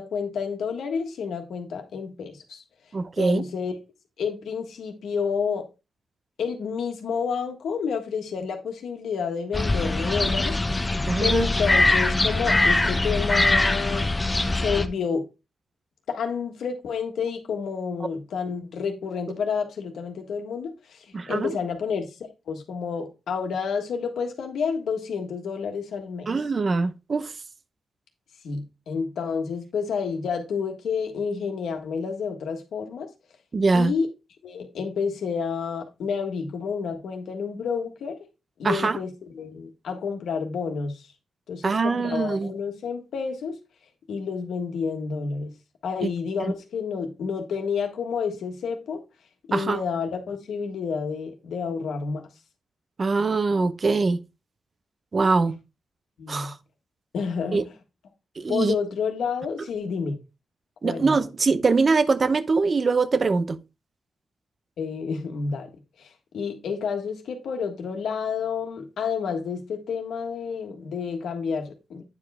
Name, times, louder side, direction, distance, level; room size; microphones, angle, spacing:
voice 1, 0.0-2.6 3.2-3.8 4.2-5.6 6.4-10.9 11.2-14.0 14.6-15.2 16.1-22.1 22.5-26.3 28.4-33.1 33.7-34.1 34.4-38.2 38.6-41.1 41.5-43.6 44.1-45.5 45.8-49.0 49.5-52.2 56.2-56.5 57.1-57.6 58.5-60.2 60.8-61.1 64.8-65.7 66.0-72.0, left 6 dB, 85° left, 1.4 m, -29 dB
voice 2, 2.9-3.4 11.1-11.5 21.1-21.6 26.3-27.3 33.5-33.9 38.6-39.0 41.6-42.5 46.0-46.1 46.4-46.5 49.5-49.8 53.0-54.2 55.1-55.6 56.3-56.5 57.5-57.6 58.4-58.7 60.8-63.6, right 4 dB, 45° right, 0.7 m, -23 dB
sound 1, 9.5-14.9, left 2 dB, 20° left, 0.8 m, -22 dB
9.0 x 4.8 x 3.5 m
cardioid pair, 70°, 0 cm